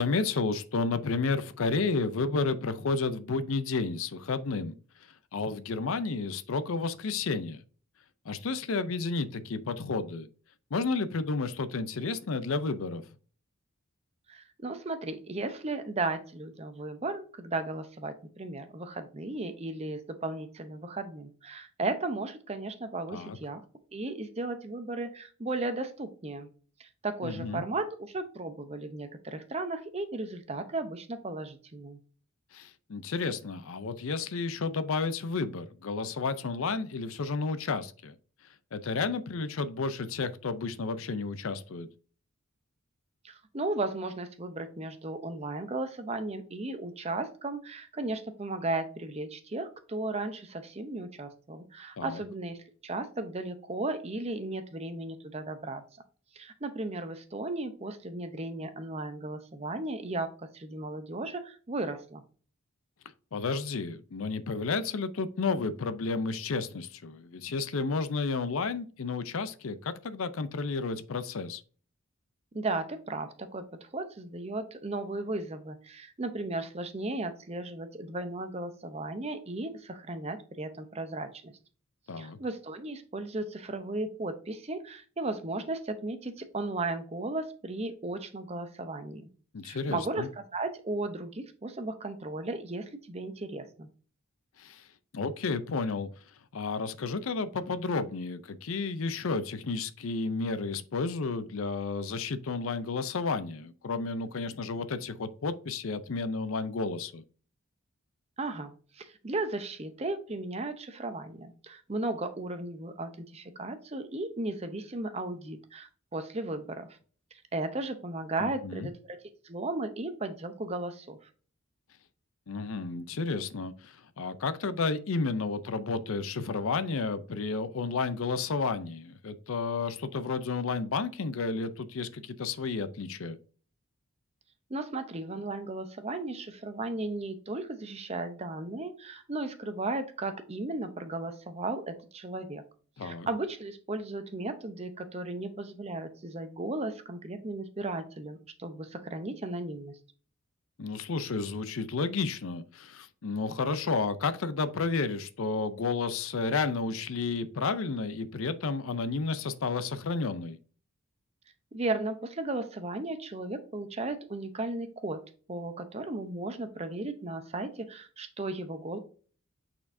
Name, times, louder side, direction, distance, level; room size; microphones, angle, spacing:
voice 1, 0.0-4.8 5.3-7.6 8.3-10.3 10.7-13.0 23.1-23.4 27.2-27.6 32.5-38.1 38.7-41.9 52.0-52.2 63.3-71.6 82.1-82.4 89.5-90.3 94.6-94.8 95.1-96.1 96.5-107.2 118.4-118.9 122.5-133.4 143.0-143.3 150.8-160.6, left 4 dB, 80° left, 0.5 m, -31 dB
voice 2, 14.3-23.6 23.9-26.5 26.8-32.0 43.2-55.8 56.3-62.2 72.5-81.5 82.2-89.3 89.6-93.9 108.4-117.0 117.3-119.2 119.4-121.2 134.7-142.6 143.0-150.0 161.7-165.2 165.5-169.0, right 2 dB, 30° right, 0.7 m, -35 dB
8.4 x 4.3 x 2.6 m
head